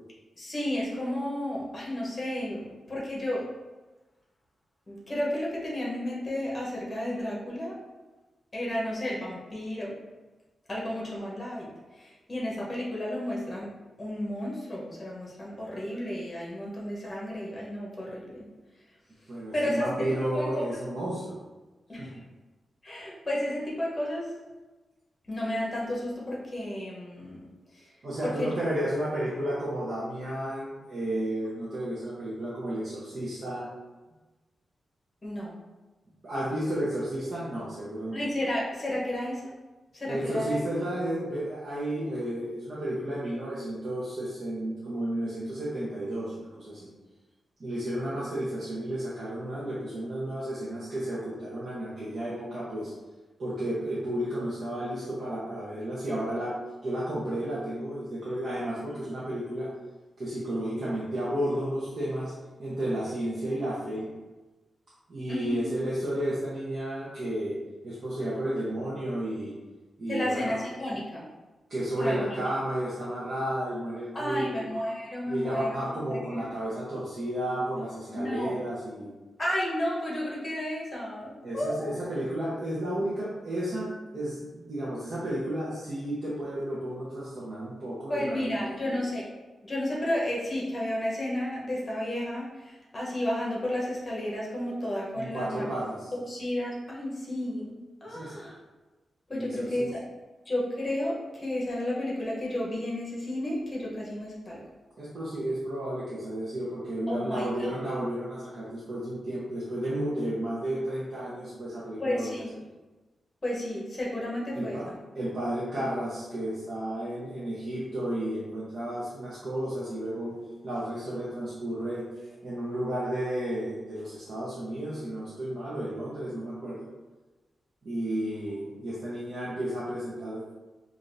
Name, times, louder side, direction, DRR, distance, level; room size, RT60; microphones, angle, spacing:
voice 1, 0.4-3.5 4.9-7.8 8.5-9.9 10.7-11.7 12.0-13.7 14.0-18.5 19.5-19.8 20.3-20.6 21.9-22.1 22.8-24.3 25.3-27.5 27.7-27.9 28.2-28.6 35.2-35.6 38.1-39.5 39.9-40.6 65.3-65.6 70.1-71.3 72.0-72.4 74.1-76.4 78.1-78.6 79.4-81.9 88.1-89.3 89.6-95.8 96.1-98.5 99.3-100.0 100.5-104.6 107.1-107.7 112.0-112.5 113.4-115.0, left 1 dB, 20° left, -5 dB, 1.0 m, -32 dB
voice 2, 19.3-21.4 22.0-22.1 28.0-33.7 36.2-38.2 40.1-46.9 47.6-52.9 53.4-56.6 56.8-59.7 60.2-62.3 62.6-64.1 65.1-67.6 67.8-69.5 70.0-70.6 71.7-74.7 75.3-79.1 81.4-88.6 95.1-96.1 98.1-98.4 99.3-99.9 105.0-112.3 114.5-114.9 115.1-120.4 120.6-122.1 122.4-126.9 127.8-130.5, right 1 dB, 45° right, -9 dB, 0.9 m, -32 dB
5.0 x 2.5 x 2.6 m, 1.2 s
wide cardioid pair, 175°, 0 cm